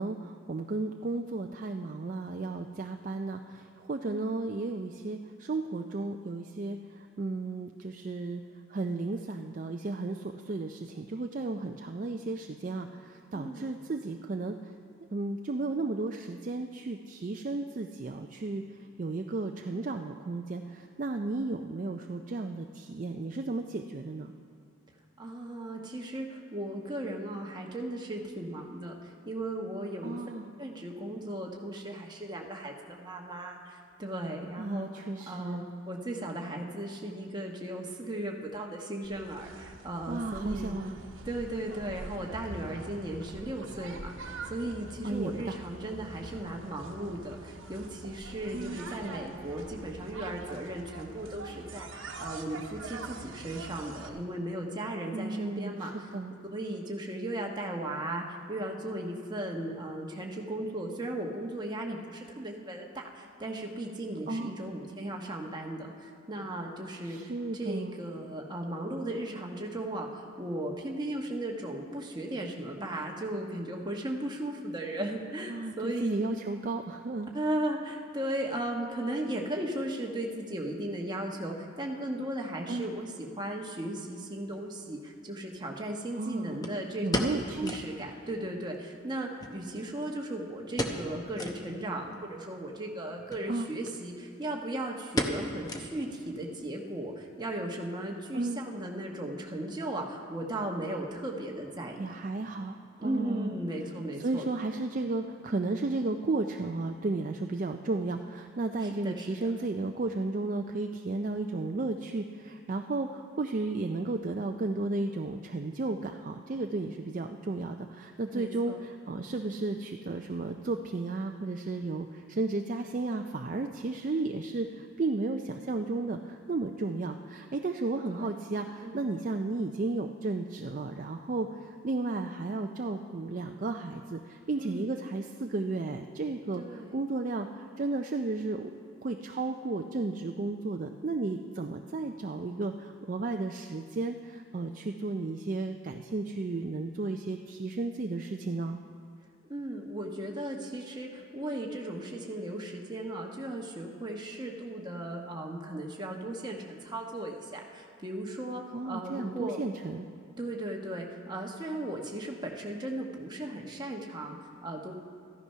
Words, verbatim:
我们跟工作太忙了，要加班呐、或者呢，也有一些生活中有一些嗯，就是很零散的一些很琐碎的事情，就会占用很长的一些时间啊，导致自己可能嗯就没有那么多时间去提升自己啊，去有一个成长的空间。那你有没有说这样的体验？你是怎么解决的呢？啊，其实我个人啊，还真的是挺忙的，因为我有一份哦，正职工作，同时还是两个孩子的妈妈。对，然后啊，确实，呃，我最小的孩子是一个只有四个月不到的新生儿，呃，哇，所以，好小啊，对对对，然后我大女儿今年是六岁嘛，所以其实我日啊也不大，常真的还是蛮忙碌的，尤其是就是在美国，基本上育儿责任全部都是在呃我们夫妻自己身上的，因为没有家人在身边嗯，嘛，是的，所以就是又要带娃，又要做一份呃全职工作。虽然我工作压力不是特别特别的大，但是毕竟也是一周哦，五天要上班的。那就是这是的，个呃忙碌的日常之中啊，我偏偏又是那种不学点什么吧，就感觉浑身不舒服的人，啊，所对自己要以求高，啊，对，呃，可能也可以说是对自己有一定的要求，但更多的还是我哦喜欢学习新东西，就是挑战新技能哦，的这种有乐趣，充实感。对对对，那与其说就是我这个个人成长，或者说我这个个人学啊，习，要不要取得很具体的结果，要有什么具象嗯，的那种成就啊，我倒没有特别的在也意。还好，哦。嗯，没错没所以说还错，是这个可能是这个过程啊，对你来说比较重要。那在这个是的，提是的。升自己的过程中呢，可以体验到一种乐趣，然后或许也能够得到更多的一种成就感啊，这个对你是比较重要的。那最终没错，呃，是不是取得什么作品啊，或者是有升职加薪啊，反而其实也是并没有想象中的那么重要。哎，但是我很好奇啊，那你像你已经有正职了，然后另外还要照顾两个孩子，并且一个才四个月，这个工对。作量真的甚至是会超过正职工作的。那你怎么再找一个额外的时间，呃，去做你一些感兴趣、能做一些提升自己的事情呢？嗯，我觉得其实为这种事情留时间啊，就要学会适度的，嗯，可能需要多线程操作一下。比如说，哦，呃，这样多如果线程，对对对，呃，虽然我其实本身真的不是很擅长，呃，多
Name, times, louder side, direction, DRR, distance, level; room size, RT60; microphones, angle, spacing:
voice 1, 0.0-8.4 8.7-14.7 15.1-18.6 19.0-24.3 30.0-30.5 34.6-35.6 40.1-41.0 45.0-45.6 48.5-48.8 55.1-56.3 64.3-64.6 67.0-68.0 75.5-77.3 82.7-82.9 86.2-86.6 87.0-87.7 93.5-93.7 98.3-98.6 102.0-103.5 104.2-138.7 139.0-148.8 158.7-160.1, right 3 dB, 40° right, 5 dB, 0.4 m, -34 dB
voice 2, 13.3-13.7 25.2-30.2 30.6-40.8 41.2-56.1 56.5-76.2 77.3-102.1 103.0-104.5 108.8-109.5 118.3-118.9 128.1-128.3 128.8-129.0 134.6-135.0 136.5-137.0 149.5-159.6 160.4-164.9, right 1 dB, 20° right, 0 dB, 1.2 m, -36 dB
sound 1, 39.0-54.1, right 2 dB, 65° right, 1.1 m, -44 dB
sound 2, 84.5-84.6 86.6-88.0 88.3-88.4 88.7-88.8 89.4-90.3 90.7-91.1 91.4-91.6 92.1-92.2 93.2-93.5 93.8-94.0 94.3-94.6 95.2-96.2 96.5-96.6 97.2-97.5 97.8-97.9, left 1 dB, 20° left, 0.8 m, -34 dB
14.0 x 11.0 x 5.6 m, 2.6 s
head